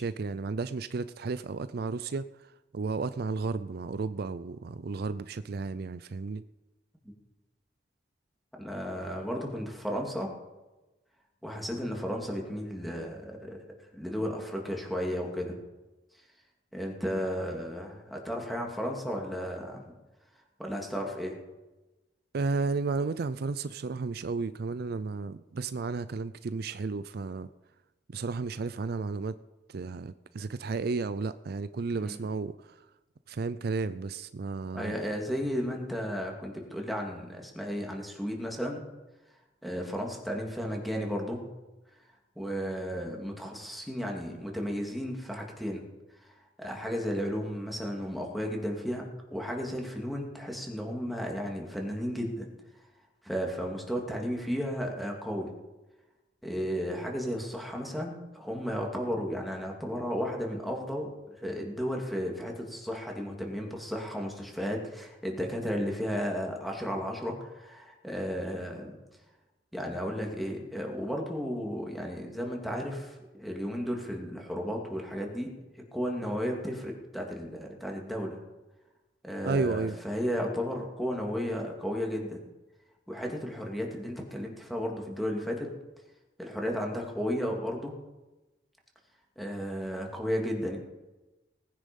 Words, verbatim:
مشاكل، يعني ما عندهاش مشكلة تتحالف أوقات مع روسيا وأوقات مع الغرب، مع أوروبا أو أو الغرب بشكل عام، يعني فاهمني؟ انا برضو كنت في فرنسا، وحسيت ان فرنسا بتميل ل- لدول افريقيا شويه وكده. انت هتعرف حاجه عن فرنسا ولا ولا عايز تعرف ايه؟ آه، يعني معلوماتي عن فرنسا بصراحة مش قوي، كمان أنا ما بسمع عنها كلام كتير مش حلو، ف بصراحة مش عارف عنها معلومات آه، إذا كانت حقيقية أو لأ، يعني كل اللي مم. بسمعه فاهم كلام بس ما. هي- هي زي ما انت كنت بتقولي عن اسمها ايه، عن السويد مثلا. آه، فرنسا التعليم فيها مجاني برضو، ومتخصصين يعني متميزين في حاجتين. حاجة زي العلوم مثلا هم أقوياء جدا فيها، وحاجة زي الفنون تحس إن هم يعني فنانين جدا. ف- فمستوى التعليمي فيها آه، قوي. إيه، حاجة زي الصحة مثلا هم يعتبروا يعني أنا أعتبرها واحدة من أفضل آه، الدول في في حتة الصحة دي، مهتمين بالصحة ومستشفيات الدكاترة اللي فيها عشرة على عشرة. آه، يعني اقول لك ايه، آه، وبرضو يعني زي ما انت عارف اليومين دول في الحروبات والحاجات دي القوة النووية بتفرق بتاعت ال- بتاعت الدولة. أيوه آه، أيوه. فهي يعتبر قوة نووية قوية جدا. وحتة الحريات اللي انت اتكلمت فيها برضو في الدول اللي فاتت، الحريات عندها قوية برضو، آه، قوية جدا.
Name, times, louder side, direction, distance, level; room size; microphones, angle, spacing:
voice 1, 0.0-6.4 22.3-27.5 28.1-29.4 29.7-32.8 33.3-35.0 79.4-80.0, right 4 dB, 60° right, 0.5 m, -33 dB
voice 2, 8.6-10.3 11.4-13.6 13.9-15.6 16.7-19.8 20.6-21.4 31.9-32.2 34.7-38.8 39.6-41.4 42.4-45.9 46.6-52.5 53.2-55.5 56.4-69.0 69.7-75.5 75.9-78.4 79.2-82.4 83.1-85.7 86.4-87.9 89.4-90.8, equal, ahead, 2.6 m, -34 dB
19.0 x 10.0 x 5.4 m
head